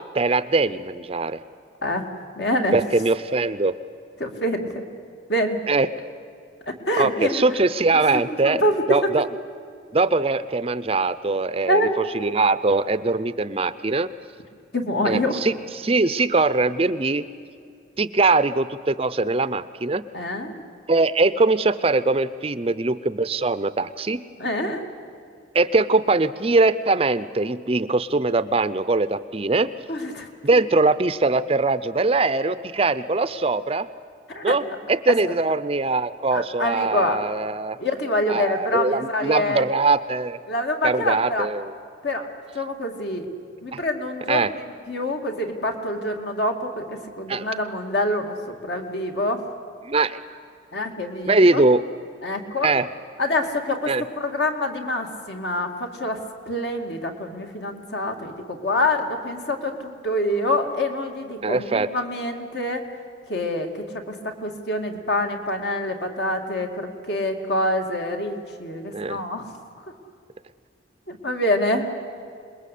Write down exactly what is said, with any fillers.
te la devi mangiare. Ah, bene. Perché mi offendo. Ti offende. Bene. Ecco. Ok, successivamente, do, do, dopo che, che hai mangiato, eh, rifocillato e dormito in macchina, eh, si, si, si corre al B and B, ti carico tutte cose nella macchina eh? e, e cominci a fare come il film di Luc Besson, Taxi, eh? e ti accompagno direttamente in, in costume da bagno con le tappine dentro la pista d'atterraggio dell'aereo, ti carico là sopra. No? E te ne torni a coso amico, a, io ti voglio a, bene, però mi sa che lambrate, la, carugate. Però, però facciamo così, mi prendo un giorno eh. in più, così riparto il giorno dopo, perché secondo me da mondello non sopravvivo. Ma eh, che vedi tu, ecco. eh. Adesso che ho questo eh. programma di massima, faccio la splendida con il mio fidanzato, gli dico guarda, ho pensato a tutto io, e noi gli dico ovviamente che, che c'è questa questione di pane, panelle, patate, crocchè, cose, ricci, che eh. no. Va bene?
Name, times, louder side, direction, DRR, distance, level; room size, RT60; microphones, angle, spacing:
voice 1, 0.1-1.4 2.7-3.8 5.7-5.9 7.0-8.6 8.9-9.3 9.9-11.8 12.1-14.1 15.0-17.3 18.0-20.0 20.9-24.2 25.5-29.7 30.4-33.9 34.4-34.6 34.9-37.8 38.3-40.4 40.8-41.7 43.7-43.8 44.3-44.5 47.3-47.5 49.8-50.2 51.3-51.8 52.6-52.9 53.9-54.0 61.4-61.9 68.9-69.2, right 3 dB, 30° right, 14 dB, 0.6 m, -21 dB
voice 2, 2.4-2.8 4.2-4.8 5.3-5.6 6.7-7.4 8.0-9.0 11.7-11.9 14.7-15.4 20.1-20.5 24.4-24.8 29.9-30.3 34.3-34.6 36.3-37.2 37.8-39.6 40.5-41.5 42.0-42.3 42.5-43.3 43.6-46.8 47.2-49.4 50.7-51.6 52.2-52.7 53.2-53.9 54.2-56.2 56.5-59.7 60.0-62.8 63.3-69.5 71.1-71.9, left 1 dB, 60° left, 4 dB, 2.4 m, -26 dB
27.5 x 21.0 x 8.4 m, 2.4 s
head